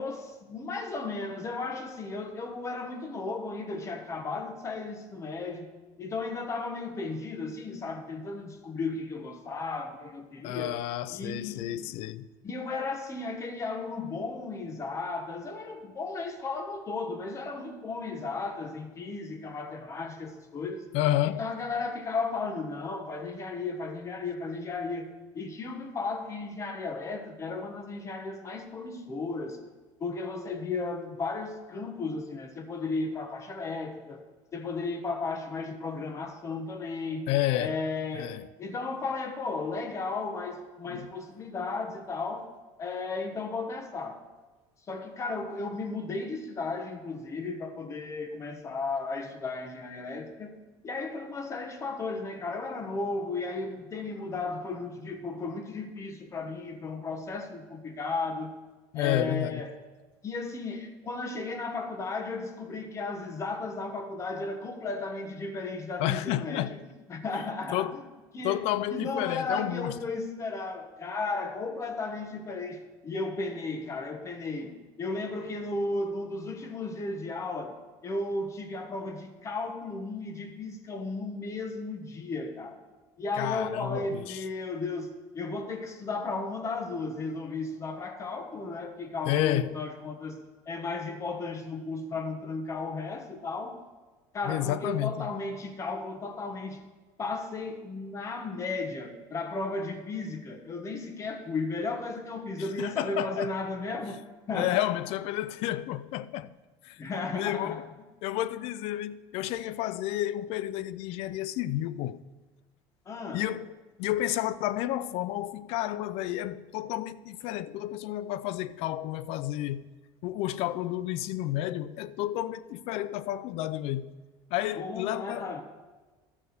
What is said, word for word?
mais ou menos, eu acho assim, eu, eu era muito novo ainda, eu tinha acabado de sair do ensino médio, então eu ainda estava meio perdido, assim, sabe, tentando descobrir o que, que eu gostava, o que, que eu queria. Ah, sei, e, sei, sei. E eu era assim, aquele aluno bom em exatas, eu era bom na escola como todo, mas eu era muito bom em exatas, em física, matemática, essas coisas. Uhum. Então a galera ficava falando, não, faz engenharia, faz engenharia, faz engenharia. E tinham me falado que a engenharia elétrica era uma das engenharias mais promissoras, porque você via vários campos, assim, né? Você poderia ir para a parte elétrica, você poderia ir para a parte mais de programação também. É, é, é. Então eu falei, pô, legal, mais, mais possibilidades e tal, é, então vou testar. Só que, cara, eu, eu me mudei de cidade, inclusive, para poder começar a estudar engenharia elétrica. E aí foi uma série de fatores, né, cara? Eu era novo, e aí ter me mudado foi muito, foi muito difícil para mim, foi um processo muito complicado. É, é, e assim, quando eu cheguei na faculdade, eu descobri que as exatas na faculdade eram completamente diferentes da ensino médio. Que totalmente diferente, é um monstro. Que eu esperava, cara, completamente diferente. E eu penei, cara, eu penei. Eu lembro que no, no, nos últimos dias de aula, eu tive a prova de cálculo um e de física um no mesmo dia, cara. E aí Caramba, eu falei, bicho. meu Deus, eu vou ter que estudar para uma das duas. Resolvi estudar para cálculo, né? Porque cálculo, é. afinal de contas, é mais importante no curso para não trancar o resto e tal. Cara, Exatamente. eu totalmente cálculo, totalmente. Passei na média para a prova de física, eu nem sequer fui. Melhor coisa que eu fiz, eu não ia saber fazer nada mesmo. É, realmente, você vai perder tempo. Meu, eu vou te dizer, eu cheguei a fazer um período ainda de engenharia civil, pô. Ah. E, eu, e eu pensava da mesma forma, eu fiquei, caramba, velho, é totalmente diferente. Quando a pessoa vai fazer cálculo, vai fazer os cálculos do, do ensino médio, é totalmente diferente da faculdade, velho. Aí, oh, lá pra...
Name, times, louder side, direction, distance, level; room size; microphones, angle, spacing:
voice 1, 0.0-5.7 6.0-10.7 11.1-11.8 12.4-20.9 21.4-29.6 30.0-34.2 34.5-37.3 37.5-42.5 42.8-44.2 44.9-50.5 50.8-58.5 58.9-59.7 60.2-66.8 67.1-67.9 68.3-68.6 68.9-77.8 78.0-82.8 83.2-93.8 94.3-96.8 97.2-104.9 107.0-107.8 113.1-113.5 124.8-125.6, left 3 dB, 30° left, 1.2 m, -35 dB
voice 2, 10.4-12.3 20.9-21.5 37.3-37.8 38.1-38.4 40.9-41.1 58.9-59.6 66.0-66.8 67.7-68.0 68.4-70.0 83.4-84.4 89.2-89.8 94.5-95.3 102.8-103.6 104.5-106.5 106.8-107.0 107.3-107.9 108.2-112.2 113.3-119.9 120.2-124.1 124.5-125.5, left 14 dB, 70° left, 0.4 m, -31 dB
13.0 x 4.3 x 6.7 m
cardioid pair, 130°, 11 cm